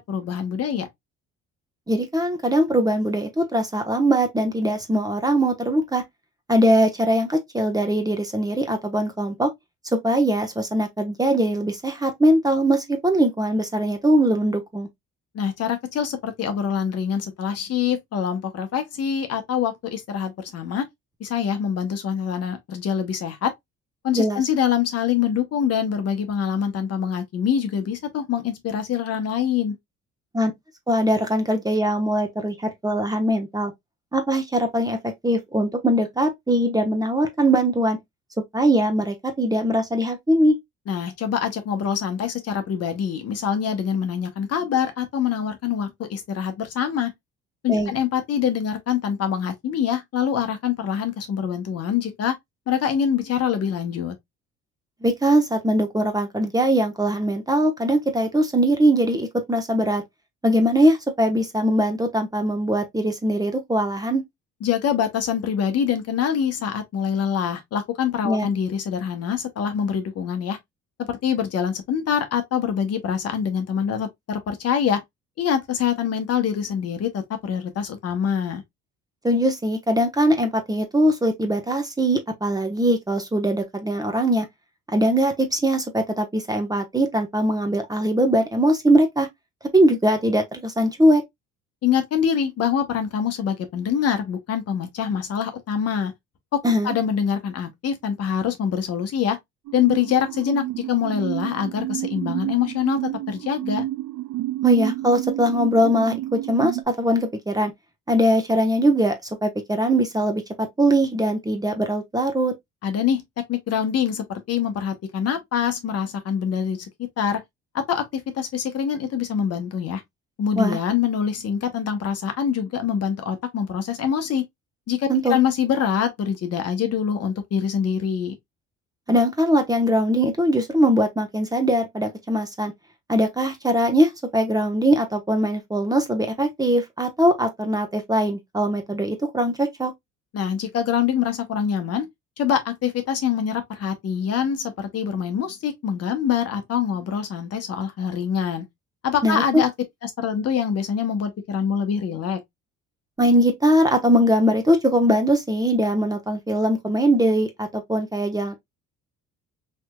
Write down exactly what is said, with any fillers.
perubahan budaya? Jadi kan kadang perubahan budaya itu terasa lambat dan tidak semua orang mau terbuka. Ada cara yang kecil dari diri sendiri ataupun kelompok supaya suasana kerja jadi lebih sehat mental meskipun lingkungan besarnya itu belum mendukung. Nah, cara kecil seperti obrolan ringan setelah shift, kelompok refleksi, atau waktu istirahat bersama bisa ya membantu suasana kerja lebih sehat. Konsistensi Jelas. dalam saling mendukung dan berbagi pengalaman tanpa menghakimi juga bisa tuh menginspirasi rekan lain. Lantas kalau ada rekan kerja yang mulai terlihat kelelahan mental, apa cara paling efektif untuk mendekati dan menawarkan bantuan supaya mereka tidak merasa dihakimi? Nah, coba ajak ngobrol santai secara pribadi, misalnya dengan menanyakan kabar atau menawarkan waktu istirahat bersama. Tunjukkan Baik. empati dan dengarkan tanpa menghakimi ya, lalu arahkan perlahan ke sumber bantuan jika mereka ingin bicara lebih lanjut. Tapi kan saat mendukung rekan kerja yang kelelahan mental, kadang kita itu sendiri jadi ikut merasa berat. Bagaimana ya supaya bisa membantu tanpa membuat diri sendiri itu kewalahan? Jaga batasan pribadi dan kenali saat mulai lelah. Lakukan Ya, perawatan diri sederhana setelah memberi dukungan ya, seperti berjalan sebentar atau berbagi perasaan dengan teman ter- terpercaya. Ingat, kesehatan mental diri sendiri tetap prioritas utama. setuju sih. Kadang kan empati itu sulit dibatasi, apalagi kalau sudah dekat dengan orangnya. Ada nggak tipsnya supaya tetap bisa empati tanpa mengambil alih beban emosi mereka, tapi juga tidak terkesan cuek? Ingatkan diri bahwa peran kamu sebagai pendengar bukan pemecah masalah utama. Fokus pada mendengarkan aktif tanpa harus memberi solusi ya, dan beri jarak sejenak jika mulai lelah agar keseimbangan emosional tetap terjaga. Oh ya, kalau setelah ngobrol malah ikut cemas ataupun kepikiran, ada caranya juga supaya pikiran bisa lebih cepat pulih dan tidak berlarut-larut. Ada nih teknik grounding seperti memperhatikan napas, merasakan benda di sekitar, atau aktivitas fisik ringan itu bisa membantu ya. Wah, Kemudian menulis singkat tentang perasaan juga membantu otak memproses emosi. Jika pikiran tentu. masih berat, beri jeda aja dulu untuk diri sendiri. Kadang kan latihan grounding itu justru membuat makin sadar pada kecemasan. Adakah caranya supaya grounding ataupun mindfulness lebih efektif atau alternatif lain kalau metode itu kurang cocok? Nah, jika grounding merasa kurang nyaman, coba aktivitas yang menyerap perhatian seperti bermain musik, menggambar, atau ngobrol santai soal hal ringan. Apakah Menarik ada tuh. aktivitas tertentu yang biasanya membuat pikiranmu lebih rileks? Main gitar atau menggambar itu cukup membantu sih dan menonton film komedi ataupun kayak jalan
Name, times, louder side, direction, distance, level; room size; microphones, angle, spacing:
voice 1, 0.1-0.9 15.3-20.8 21.2-23.5 24.0-29.8 40.9-47.1 47.6-52.3 52.7-54.2 64.6-70.6 71.1-75.0 75.4-78.6 91.8-96.1 96.5-96.6 96.8-99.4 99.7-103.8 112.8-113.2 113.5-117.4 117.7-120.0 120.4-124.5 124.9-128.3 140.3-142.1 142.4-148.6 149.0-149.7 150.0-152.4, left 8 dB, 55° left, 0.9 m, -25 dB
voice 2, 1.9-6.0 6.5-9.5 9.9-14.9 24.1-24.4 30.3-30.5 30.9-33.7 34.1-38.0 38.4-40.6 47.7-47.9 55.0-60.0 60.4-64.2 68.2-68.5 79.2-84.5 84.9-89.3 89.7-91.2 96.6-97.0 104.6-107.7 108.1-109.1 109.4-112.5 120.6-120.8 125.1-125.4 129.1-132.7 133.1-139.9 149.2-149.4 153.2-158.6, right 1 dB, 10° right, 1.0 m, -21 dB
sound 1, 99.7-106.8, right 15 dB, 70° right, 0.5 m, -29 dB
3.4 x 2.8 x 2.2 m
supercardioid pair, 85°, 30 cm